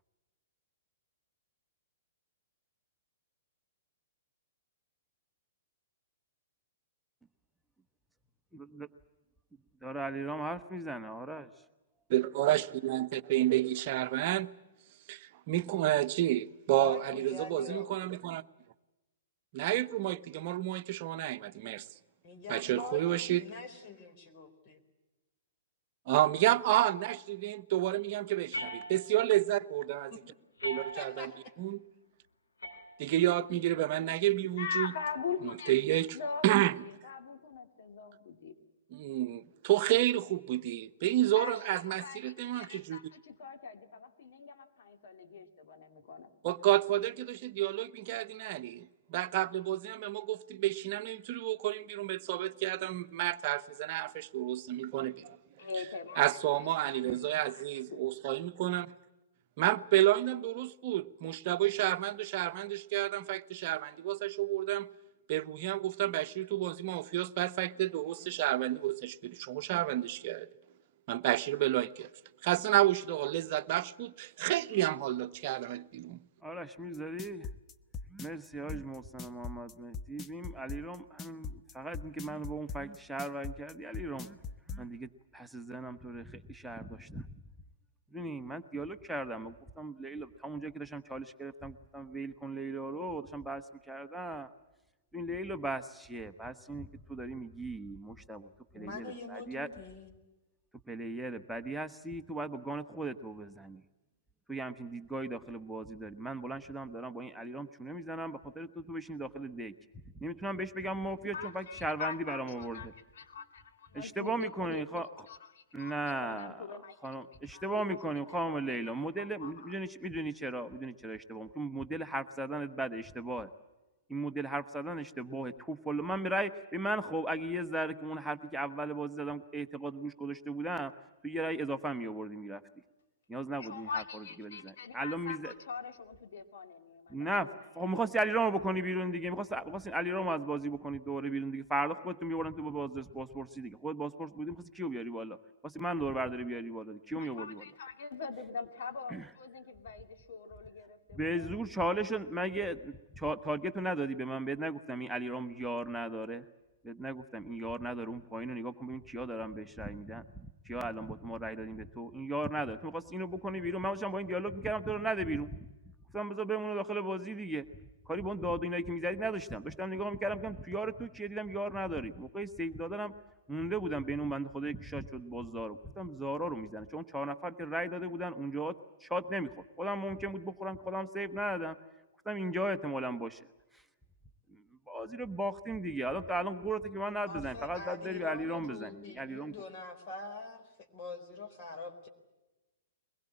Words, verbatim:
داره علیرام حرف میزنه. آرش آرش بی منطق به این بگی شهروند میکنه چی با علیرضا بازی میکنم میکنم نه رو مایک دیگه، ما رو مایک شما نیومدیم. مرسی بچه خوبی باشید. نشنیدیم چی گفتی. آها میگم آها نشنیدیم، دوباره میگم که بشنوید. بسیار لذت بردم از اینکه لیلا رو کردم بیرون دیگه. یاد میگیره به من نگه بی وجود. نکته یک تو خیلی خوب بودی. به این زارا از مسیرت نمیدونم چه جوری چیکار کردی، فقط فیلینگم از پنج سالگی اشتباه نمیکنه. با گادفادر که داشتی دیالوگ میکردی نه علی، بعد قبل بازی هم به ما گفتی بشینم نمیتونی بکنیم بیرون، بهت ثابت کردم مرد حرف میزنه حرفش درسته میکنه بیرون. از ساما علیرضا عزیز عذرخواهی میکنم. من بلایندم درست بود، مشتبه شهروند و شهروندش کردم، فکت شهروندی واسش آوردم، به روحی هم گفتم بشیر تو بازی مافیاست، بعد فکت درست شهروندی واسش بیاری، شما شهروندش کردی. من بشیر بلایند گرفتم. خسته نباشید آقا، لذت بخش بود. خیلی هم حال داد کردمت بیرون. آرش میذاری؟ مرسی حاج محسن محمد مهدی. ببین علیرام همین فقط اینکه منو با اون فکت شهروند کردی علیرام، من دیگه پس ذهنم تو خیلی شهر داشتم. ببین من دیالوگ کردم و گفتم لیلا، تا اونجا که داشتم چالش گرفتم گفتم ویل کن لیلا رو، داشتم بحث می‌کردم. ببین لیلا بحث چیه؟ بحث اینه که تو داری میگی مشتبه تو پلیر بدی، تو پلیر بدی هستی، تو باید با گانت خودت رو بزنی. تو یه همچین دیدگاهی داخل بازی داری. من بلند شدم دارم با این علیرام چونه میزنم به خاطر تو تو بشینی داخل دک. نمیتونم بهش بگم مافیا چون فکت شهروندی برام آورده. اشتباه میکنی خ... نه خانم اشتباه میکنیم خانم لیلا. مدل میدونی میدونی چرا میدونی چرا اشتباه میکنم؟ مدل حرف زدنت بد، اشتباهه. این مدل حرف زدن اشتباهه. تو فالو من برای به من خب اگه یه ذره که اون حرفی که اول بازی زدم اعتقاد روش گذاشته بودم، تو یه رای اضافه می آوردی میرفتی. نیاز نبود این حرفا رو دیگه بزنی. الان میز نه خب می‌خواستی علیرامو بکنی بیرون دیگه، می‌خواست می‌خواستین علیرامو از بازی بکنی دوره بیرون دیگه. فردا خودتون می‌آوردن تو بازرس بازپرسی دیگه. خودت بازپرس بودی، می‌خواستی کیو بیاری بالا؟ خواستی من دور برداری بیاری بالا، کیو می‌آوردی بالا؟ زده بودم تبا جز اینکه وحید شورول گرفته به زور چالش مگه تارگتو ندادی به من؟ بهت نگفتم این علیرام یار نداره؟ بهت نگفتم این یار نداره؟ اون پایینو نگاه کن ببین کیا دارن بهش رأی میدن، کیا الان با ما رأی دادیم به تو. این یار نداره. تو می‌خواستی اینو بکنی بیرون، من داشتم با این دیالوگ می‌کردم تو رو نده بیرون. گفتم بذار بمونه داخل بازی دیگه. کاری با اون داد و اینایی که می‌زدی نداشتم. داشتم نگاه می‌کردم که تو یار تو کیه، دیدم یار نداری. موقع سیو دادنم مونده بودم بین اون بنده خدایی که شات شد باز زارا. گفتم زارا رو میزنه چون چهار نفر که رأی داده بودن اونجا شات نمی‌خورد. خودم ممکن بود بخورم، خودم سیو ندادم. گفتم اینجا احتمالاً باشه. بازی رو باختیم دیگه. الان تا الان قورته که من ند بزنی، فقط بعد بری به علیرام بزنی. علیرام دو نفر بازی رو خراب کرد.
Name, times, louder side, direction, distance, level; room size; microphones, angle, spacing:
voice 1, 9.8-11.5 76.4-77.5 78.1-84.4 84.7-87.3 88.1-94.5 95.1-98.5 98.7-99.7 100.9-103.8 104.5-109.7 110.2-112.8 113.9-115.1 115.7-116.5 117.0-123.5 124.1-130.9 131.2-132.6 133.3-135.5 137.1-137.5 137.8-145.4 145.6-147.6 149.1-149.3 151.1-156.4 156.8-160.2 160.6-165.6 166.1-167.6 168.1-173.1 173.5-179.5 179.8-181.8 182.2-183.4 184.5-189.5, right 1 dB, 5° right, 1.1 m, -36 dB
voice 2, 12.1-14.5 15.1-18.4 19.5-21.8 22.5-23.4 26.1-28.5 28.9-30.1 30.6-31.3 31.6-31.8 33.0-34.9 35.7-36.2 36.4-36.7 38.9-43.0 46.4-55.4 56.2-58.9 59.6-64.9 65.3-70.5 71.1-72.1 72.4-76.2, right 14 dB, 45° right, 0.9 m, -30 dB
voice 3, 16.7-17.9 22.2-24.8 30.1-30.2 30.9-31.5 98.7-100.1 187.3-192.1, left 3 dB, 40° left, 4.2 m, -43 dB
sound 1, 28.5-29.4 30.6-31.4 32.6-33.4, equal, 85° left, 4.5 m, -41 dB
voice 4, 34.6-36.5 36.9-38.5 41.3-46.3 55.6-56.4 56.8-58.0 111.3-117.0 117.5-118.0 118.5-118.9 119.2-119.7 133.6-137.6 138.0-138.1 147.1-151.6, left 5 dB, 60° left, 2.2 m, -42 dB
sound 2, 76.9-84.8, left 4 dB, 20° left, 1.0 m, -41 dB
23.0 x 21.0 x 8.6 m
figure-of-eight pair, 115°, 0 cm